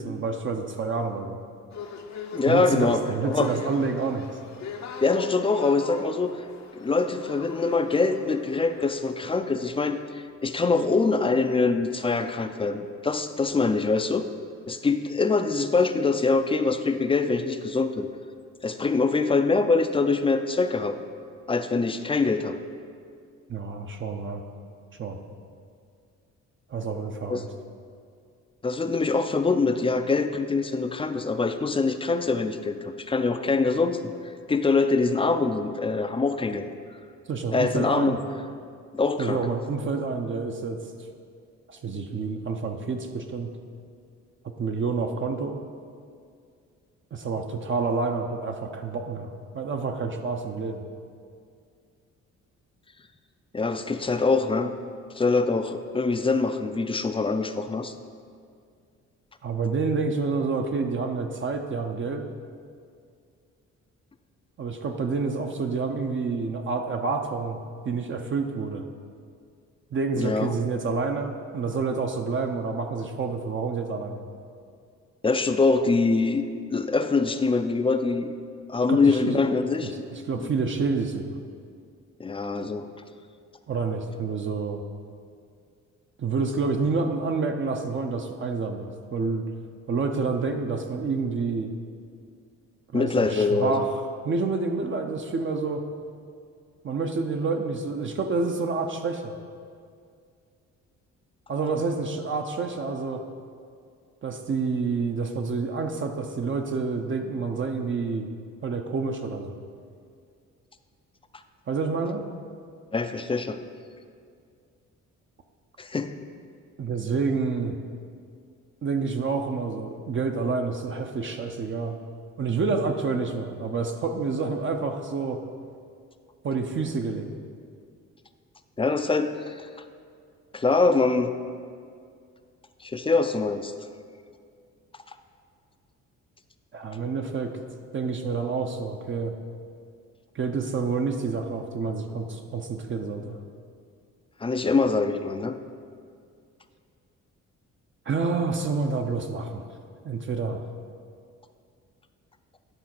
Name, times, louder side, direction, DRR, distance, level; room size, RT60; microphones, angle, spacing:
voice 1, 0.0-1.4 2.5-4.3 23.5-24.4 25.0-25.2 26.7-27.5 37.3-38.2 39.2-40.8 41.7-43.6 44.6-45.6 47.1-50.8 59.4-62.2 64.6-67.6 67.8-68.8 69.9-74.2 78.9-79.4 79.8-81.4 83.7-84.8 86.2-89.5 89.9-91.7 92.9-93.9 94.2-95.8 96.8-99.4 101.5-103.2 104.2-108.3 108.6-109.6 111.7-112.3 116.8-117.8 118.8-122.0 122.4-125.4 126.4-127.3 136.7-137.6 137.9-139.3 140.3-143.4 148.1-149.6 150.0-150.6, right 4 dB, 40° right, 4 dB, 0.6 m, -28 dB
sound 1, 1.7-8.9, left 5 dB, 65° left, 0.8 m, -41 dB
voice 2, 2.3-3.5 5.0-6.4 6.7-14.3 14.7-18.1 18.6-21.0 21.5-22.6 27.3-27.4 28.6-34.1 34.5-36.7 37.5-38.2 38.9-39.5 53.5-54.7 55.2-57.9 70.1-70.5 75.2-76.4 76.7-78.3 78.7-79.9 80.4-80.5 82.2-82.9 92.9-93.9 112.9-113.6 115.8-116.1 128.8-129.7 130.5-131.3 132.8-133.7 144.4-145.6, left 4 dB, 20° left, 9 dB, 0.4 m, -24 dB
10.5 x 3.8 x 6.0 m, 2.3 s
cardioid pair, 90°, 30 cm